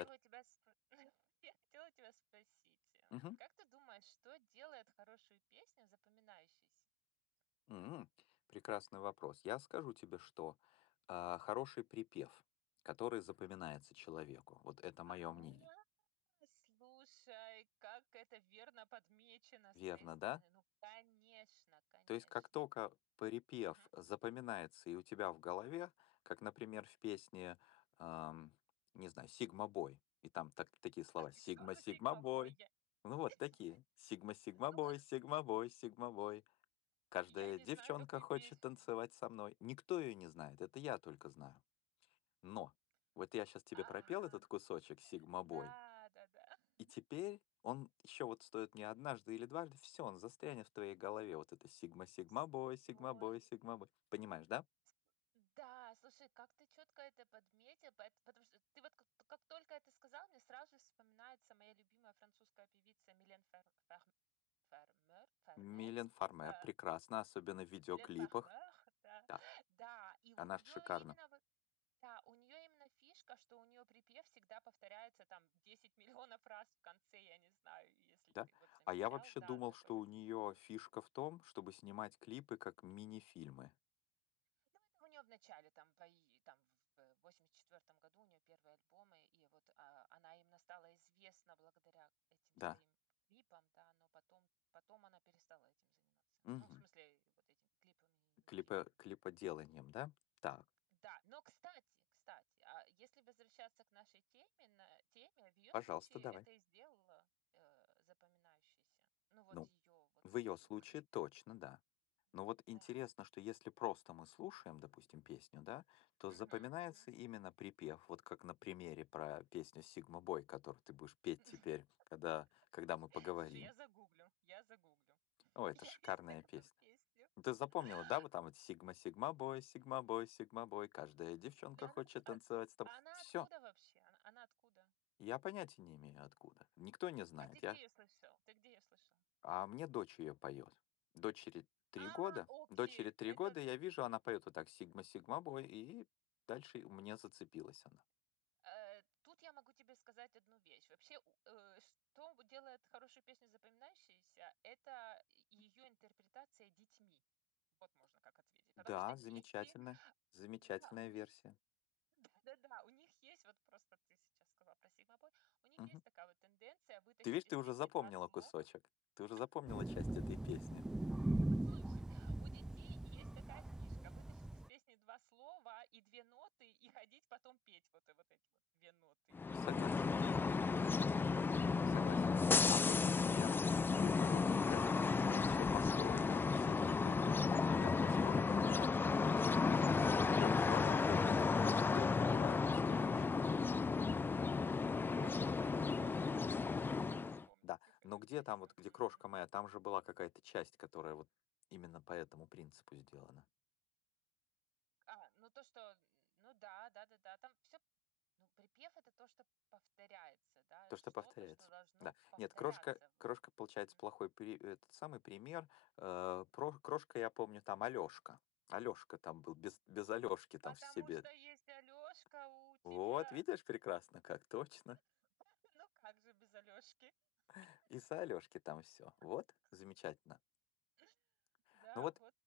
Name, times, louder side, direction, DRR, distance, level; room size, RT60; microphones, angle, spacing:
voice 1, 0.0-2.8 3.0-6.6 15.1-15.8 16.4-22.3 23.6-23.9 31.2-31.3 31.6-32.7 34.7-34.9 37.3-38.8 43.7-44.4 45.0-46.9 52.9-53.3 55.3-58.9 59.3-63.6 63.9-64.0 64.7-65.9 66.4-66.7 67.9-71.4 72.0-78.4 78.8-80.0 80.5-80.6 84.7-92.1 92.6-92.9 93.3-94.5 94.9-96.2 96.6-97.3 97.8-98.4 101.0-107.3 107.5-109.0 109.3-110.1 110.9-111.0 112.7-112.9 116.3-117.1 121.4-121.7 123.1-126.1 126.8-127.3 127.8-128.2 131.7-132.4 132.9-134.9 137.4-139.2 142.0-143.5 148.6-157.2 157.9-160.1 160.6-161.2 162.1-163.8 164.1-164.3 164.6-167.3 167.6-167.7 168.0-168.1 168.4-168.5 171.5-178.4 178.7-180.2 184.7-184.9 193.9-194.3 194.5-196.7 197.1-197.7 198.3-199.1 205.1-207.8 208.4-209.3 209.7-211.3 211.6-212.8 220.6-223.4 225.5-227.1 231.0-231.2 231.7-232.3, right 21 dB, 75° right, 7.2 m, -61 dB
voice 2, 7.7-8.1 8.5-12.4 12.8-15.6 19.8-20.4 22.1-28.5 28.9-30.0 30.3-32.5 33.0-36.4 37.1-41.6 42.4-42.7 43.2-45.7 46.9-47.4 47.6-54.6 65.6-68.4 69.3-69.4 70.4-71.1 78.3-78.5 78.9-83.7 92.6-92.8 96.4-96.8 98.5-100.1 100.4-100.6 105.7-106.4 109.5-109.7 110.2-111.8 112.3-121.8 122.1-122.5 122.7-123.7 125.5-126.4 127.4-132.9 133.2-133.5 135.2-137.8 139.4-140.7 141.1-141.6 141.9-142.4 142.8-146.0 146.5-147.8 158.9-160.0 160.3-161.5 165.8-166.0 167.2-168.7 169.2-170.8 179.5-180.3 181.9-188.9 189.2-193.4 197.6-201.3 201.7-203.4 210.9-211.5 212.0-212.1 212.4-212.9 213.2-218.4 218.7-221.2 222.9-225.0 227.5-229.4 229.7-230.4 231.7-232.1, left 17 dB, 55° left, 1.4 m, -46 dB
Thunder, 169.7-174.7, right 1 dB, 5° right, 0.5 m, -41 dB
sound 1, 179.3-197.4, left 4 dB, 20° left, 0.9 m, -34 dB
open air
hypercardioid pair, 90°, 11 cm